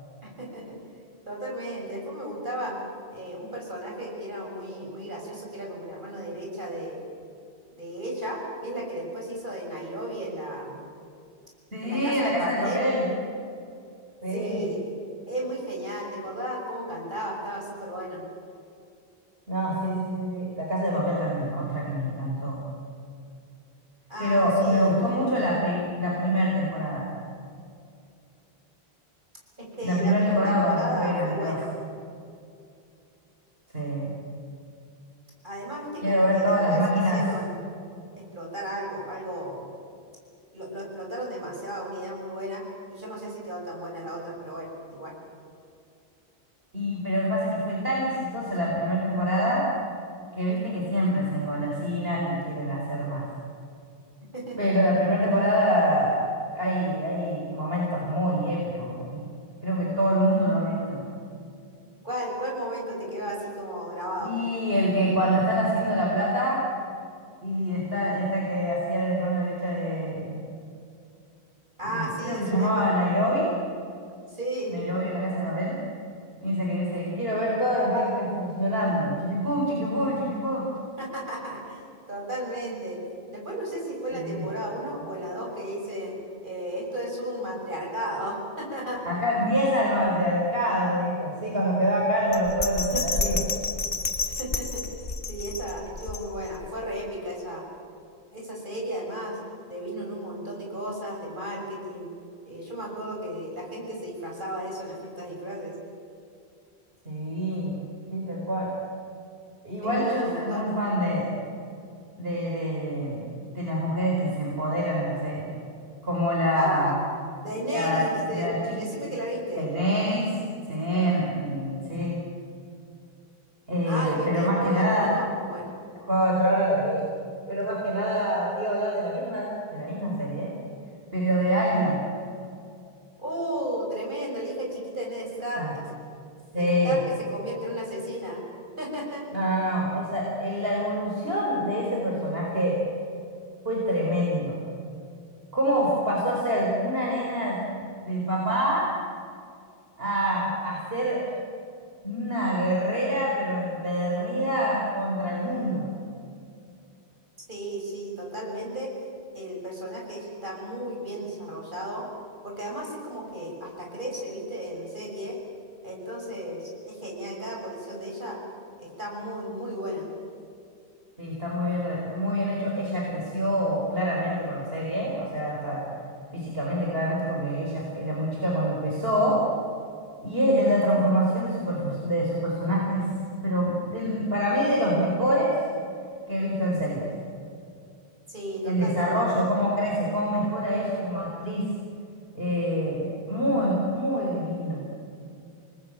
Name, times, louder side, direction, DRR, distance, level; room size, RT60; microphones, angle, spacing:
voice 1, 0.2-0.8 1.3-2.8 3.1-7.0 7.7-10.8 11.8-12.9 14.3-15.0 15.3-18.2 24.1-24.9 29.6-31.7 35.4-36.8 37.1-37.5 38.2-39.7 40.5-42.6 42.9-45.2 54.3-54.7 62.0-64.4 71.8-72.9 74.3-74.7 81.0-81.8 82.1-83.0 83.3-86.1 86.4-89.0 92.9-93.2 94.3-97.7 98.3-99.4 99.7-102.1 102.4-105.7 109.8-110.7 116.5-116.9 117.4-119.7 123.8-125.7 133.2-135.8 136.6-138.4 138.8-139.2 157.5-158.9 159.3-162.1 162.4-165.4 165.8-168.4 168.8-170.1 188.3-189.2, right 1 dB, 50° right, -2 dB, 7.0 m, -34 dB
voice 2, 11.7-13.1 14.2-14.6 19.5-22.6 24.2-27.1 29.8-31.6 33.7-34.1 36.0-37.2 46.7-49.6 50.3-53.3 54.6-56.2 56.5-59.2 59.6-61.1 64.2-66.6 67.4-70.5 71.9-73.5 74.7-75.8 76.4-80.7 84.1-84.4 89.0-93.4 107.0-107.8 108.1-108.7 109.6-111.3 112.2-113.2 113.5-115.5 116.0-116.9 117.7-118.5 119.6-120.4 120.7-122.2 123.7-125.1 126.1-127.0 127.5-130.5 131.1-132.0 135.6-135.7 136.5-137.0 139.3-142.7 143.6-144.6 145.5-148.9 150.0-151.3 152.0-155.9 171.2-175.8 176.3-179.4 180.2-183.0 183.4-185.5 186.3-187.1 188.6-191.6 192.3-194.8, equal, 70° right, -3 dB, 4.8 m, -26 dB
Bell, 92.3-96.7 97.1-97.2, left 4 dB, 65° left, 1.7 m, -30 dB
28.5 x 20.0 x 8.9 m, 2.5 s
omnidirectional pair, 1.1 m